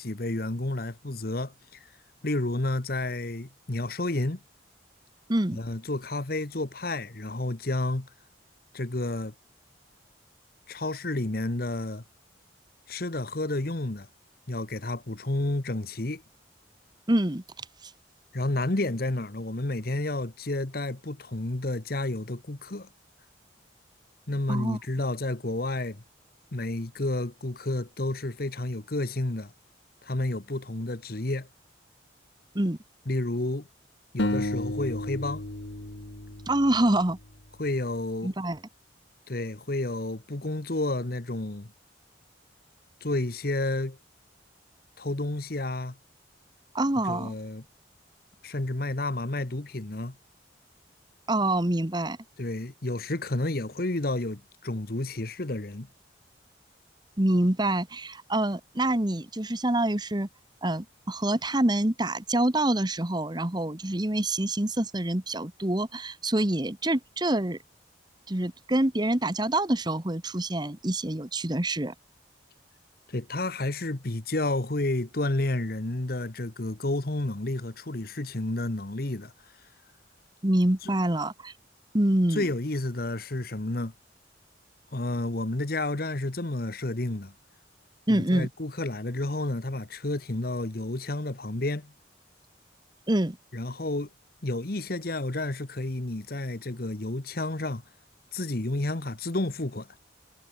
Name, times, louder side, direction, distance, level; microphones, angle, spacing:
voice 1, 0.0-1.9 2.2-4.4 5.5-8.1 8.7-9.3 10.7-12.0 12.9-14.1 14.5-16.2 18.3-22.9 24.3-26.0 26.5-29.5 30.0-31.5 33.1-33.7 34.1-35.4 37.6-38.3 39.3-41.7 43.0-44.0 45.0-46.0 47.1-47.6 48.4-50.1 52.4-55.9 73.1-79.3 80.8-80.9 82.3-83.9 84.9-87.3 88.1-91.9 93.5-94.1 94.4-97.8 98.3-99.9, left 2 dB, 55° left, 1.3 m, -30 dB
voice 2, 17.1-17.9 24.5-24.8 32.5-32.8 36.5-37.2 38.2-38.6 46.7-47.4 51.3-52.2 57.2-60.3 60.6-67.6 68.3-71.9 80.4-81.5 81.9-82.5 88.1-88.5 93.1-93.4, right 1 dB, 25° right, 1.3 m, -26 dB
sound 1, 34.2-37.4, left 1 dB, 75° left, 2.3 m, -32 dB
head